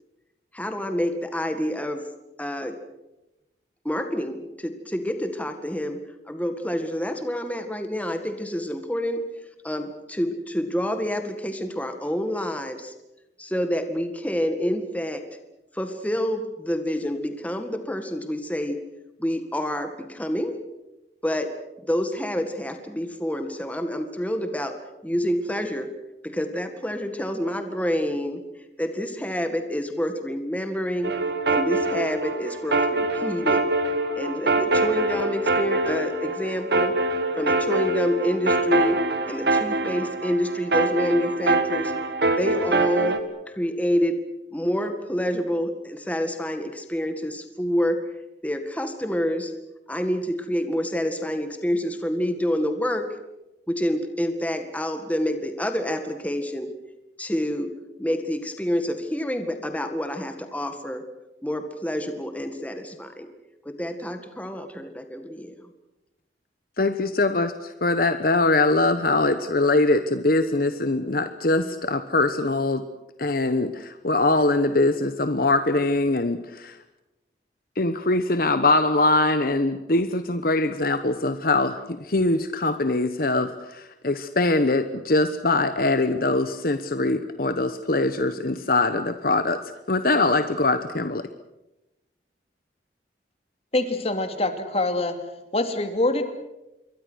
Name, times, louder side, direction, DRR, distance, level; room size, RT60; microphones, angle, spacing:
voice 1, 0.5-2.1 2.4-2.8 3.8-9.2 9.6-12.9 13.4-15.3 15.7-18.8 19.2-20.6 21.2-21.5 21.9-25.9 26.2-28.4 28.8-31.2 31.5-33.7 34.1-37.0 37.3-41.9 42.4-43.2 43.5-44.2 44.5-48.0 48.4-49.5 49.9-53.2 53.7-56.7 57.2-61.0 61.4-63.3 63.7-65.6, equal, 10° left, 7 dB, 1.9 m, -28 dB
sound 1, 31.0-43.2, right 2 dB, 60° right, 2.0 m, -24 dB
voice 2, 66.8-67.5 67.8-72.8 73.2-76.7 77.8-81.8 82.1-83.5 84.0-89.6 89.9-91.2, left 2 dB, 50° left, 10 dB, 1.1 m, -22 dB
voice 3, 93.7-95.1 95.5-96.2, left 2 dB, 35° left, 7 dB, 2.8 m, -24 dB
27.5 x 23.0 x 6.4 m, 0.96 s
head